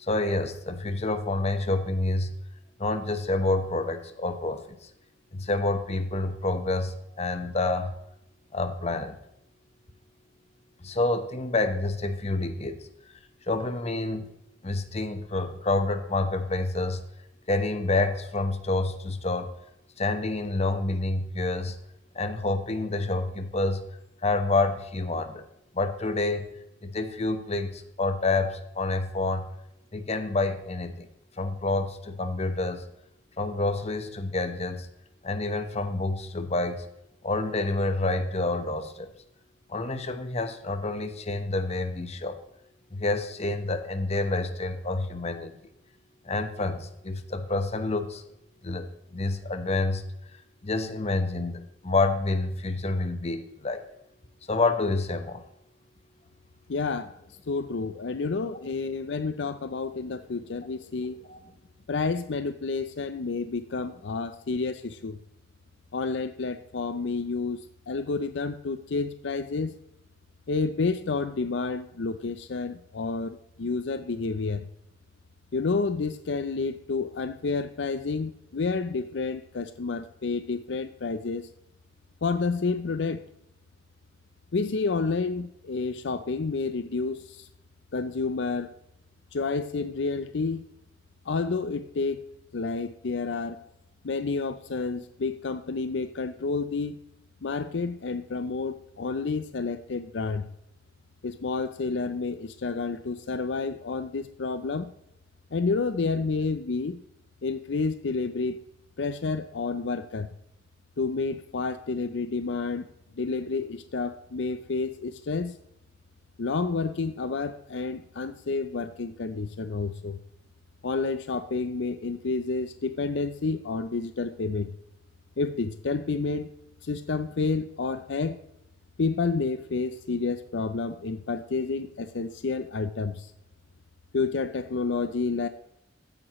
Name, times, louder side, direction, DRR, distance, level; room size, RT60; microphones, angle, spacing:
voice 1, 0.0-2.3 2.8-4.9 5.3-7.9 8.5-9.2 10.8-12.8 13.5-14.3 14.6-17.0 17.5-19.5 20.0-21.8 22.1-23.8 24.2-25.4 25.7-26.5 26.8-29.4 29.9-31.1 31.4-32.9 33.4-34.9 35.2-36.9 37.2-39.1 39.7-42.4 42.9-45.5 46.2-48.2 48.6-50.0 50.6-53.8 54.5-55.4 61.3-61.4, left 2 dB, 35° left, 9 dB, 1.0 m, -28 dB
voice 2, 56.7-57.2 57.5-61.2 61.9-65.2 65.9-69.7 70.5-74.7 75.5-81.5 82.2-83.2 84.5-87.5 87.9-88.7 89.3-90.6 91.3-92.2 92.5-93.6 94.0-97.0 97.4-100.5 101.2-104.9 105.5-107.0 107.4-108.6 109.0-110.3 111.0-112.9 113.1-115.6 116.4-120.2 120.8-124.7 125.4-126.5 126.8-128.4 129.0-133.3 134.1-135.5, left 4 dB, 70° left, 11 dB, 0.5 m, -30 dB
15.0 x 9.0 x 3.1 m, 0.83 s
head